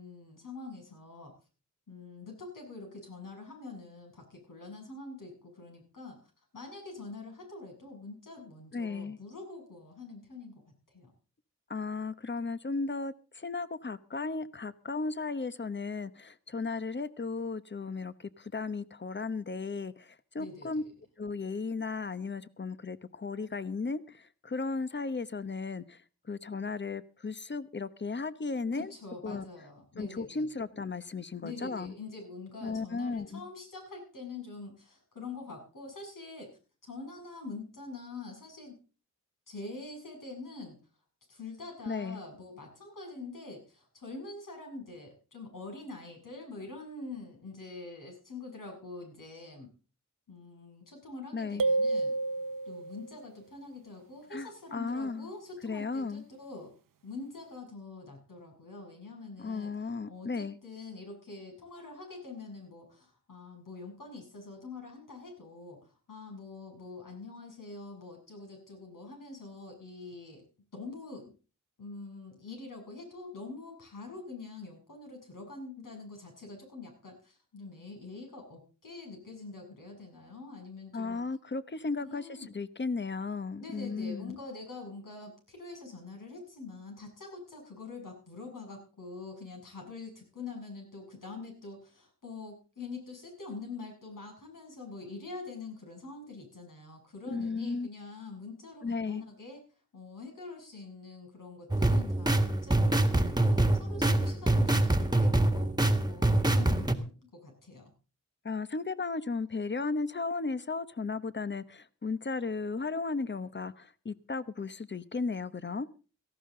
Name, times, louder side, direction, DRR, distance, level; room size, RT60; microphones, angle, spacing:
voice 1, 0.0-1.3 1.9-6.2 6.5-10.6 10.9-11.1 20.4-20.9 28.7-30.5 31.4-38.8 39.5-40.8 41.3-49.7 50.3-52.1 52.7-56.7 57.0-70.4 70.7-71.3 71.8-81.2 82.0-82.5 83.6-99.6 99.9-105.7 106.0-107.9, left 3 dB, 75° left, 2 dB, 7.4 m, -45 dB
voice 2, 8.7-9.2 11.7-20.8 21.2-26.0 26.3-28.9 29.2-29.4 30.0-31.9 32.6-33.5 41.8-42.2 51.3-51.6 54.3-55.3 55.6-56.2 59.4-60.6 80.9-82.3 82.5-84.4 97.3-97.9 98.8-99.2 108.4-115.9, left 4 dB, 35° left, 14 dB, 1.0 m, -35 dB
sound 1, 51.6-53.1, right 3 dB, 80° right, 0.9 m, -29 dB
sound 2, 101.7-106.9, right 1 dB, 10° right, 1.8 m, -25 dB
18.0 x 15.0 x 3.9 m, 0.35 s
wide cardioid pair, 100°, 32 cm